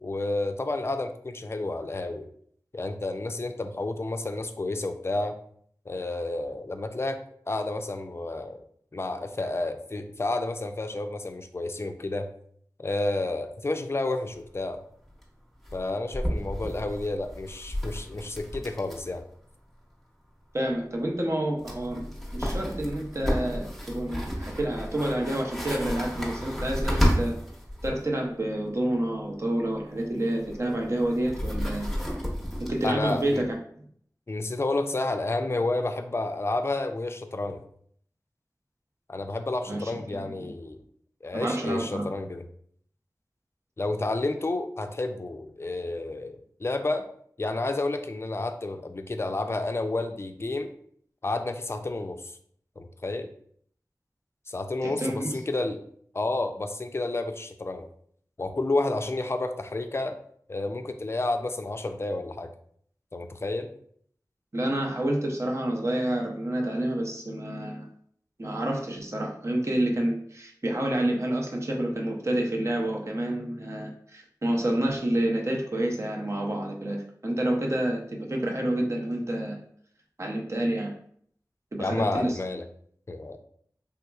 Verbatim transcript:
وطبعا القعده ما بتكونش حلوه على القهاوي. يعني انت الناس اللي انت محوطهم مثلا ناس كويسه وبتاع، آه لما تلاقيك قاعده مثلا مع ف- في في قاعده مثلا فيها شباب مثلا مش كويسين وكده، آه تبقى شكلها وحش وبتاع. فانا شايف ان موضوع القهوه دي لا، مش مش مش سكتي خالص يعني. فاهمك. طب انت ما هو هو مش شرط ان انت تكون هتلعب هتقعد على القهوة عشان تلعب الالعاب دي، بس انت عايز ان انت تعرف تلعب دومنة او طاولة والحاجات اللي هي تتلعب على القهوة ديت، ولا ممكن تلعبها في انا بيتك عادي؟ نسيت اقول لك صحيح على اهم هوايه بحب العبها، وهي الشطرنج. انا بحب العب ماشي. شطرنج يعني، ما بعرفش عشق العب بصراحة. الشطرنج ده. لو اتعلمته هتحبه. آه، لعبه يعني، عايز اقول لك ان انا قعدت قبل كده العبها انا ووالدي جيم، قعدنا فيه ساعتين ونص. انت متخيل؟ ساعتين ونص ساعتين باصين ونص. كده ال- اه باصين كده لعبه الشطرنج. وكل واحد عشان يحرك تحريكه آه، ممكن تلاقيه قاعد مثلا عشر دقايق ولا حاجه. انت متخيل؟ لا انا حاولت بصراحة وانا صغير ان انا اتعلمها، بس ما ما عرفتش الصراحة. يمكن اللي كان بيحاول يعلمها لي اصلا شكله كان مبتدئ في اللعبة، وكمان آه، ما وصلناش لنتائج كويسة يعني مع بعض في الاخر. فانت لو كده تبقى فكرة حلوة جدا لو انت علمتها لي يعني، تبقى يا عم خدمتني. اعلمها لك.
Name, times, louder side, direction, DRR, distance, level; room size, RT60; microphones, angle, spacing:
voice 1, 0.0-2.3 2.7-5.4 5.9-7.2 7.5-8.6 8.9-12.3 12.8-14.8 15.7-19.2 32.8-33.4 34.3-37.6 39.1-40.8 41.2-42.4 43.8-47.1 47.4-50.7 51.2-52.3 52.8-53.3 54.5-55.8 56.1-57.9 58.4-60.2 60.5-62.5 63.1-63.7 81.8-82.7 83.1-83.4, left 2 dB, 40° left, 7 dB, 0.3 m, -30 dB
sound 1, 14.4-14.5 14.6-14.7 15.0-15.2 15.6-19.2 19.4-19.5 21.2-21.3 21.6-28.0 29.8-33.5, equal, ahead, 0.9 m, -32 dB
voice 2, 20.5-27.3 27.8-31.9 32.7-33.8 39.7-39.9 40.4-40.5 41.3-42.1 54.8-55.4 64.5-67.9 68.4-77.0 77.2-79.6 80.2-80.9 81.7-82.4, right 1 dB, 45° right, 0 dB, 0.7 m, -28 dB
3.4 x 2.8 x 2.3 m, 0.63 s
wide cardioid pair, 40°, 7 cm